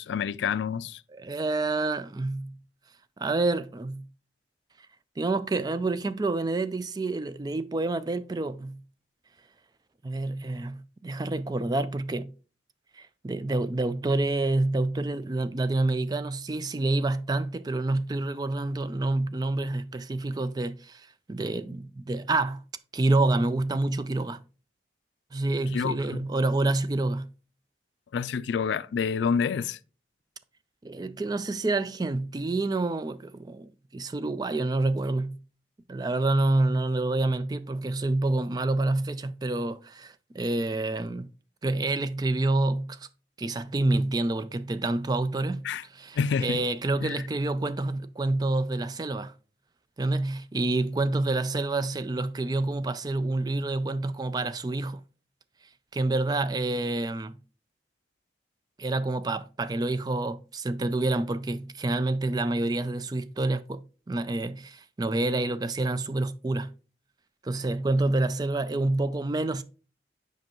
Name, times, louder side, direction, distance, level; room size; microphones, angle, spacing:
voice 1, 0.0-1.0 25.7-26.2 28.1-29.8 45.6-45.8 46.2-46.6 47.0-47.2, left 6 dB, 80° left, 0.3 m, -28 dB
voice 2, 1.1-2.6 3.2-4.1 5.2-8.8 10.0-12.3 12.9-22.6 22.9-24.4 25.3-27.3 30.8-35.4 35.9-41.3 41.6-43.1 43.4-45.7 45.9-49.3 50.0-55.0 55.9-57.4 58.8-66.7 67.4-69.6, right 2 dB, 20° right, 0.3 m, -28 dB
7.5 x 5.2 x 3.0 m
head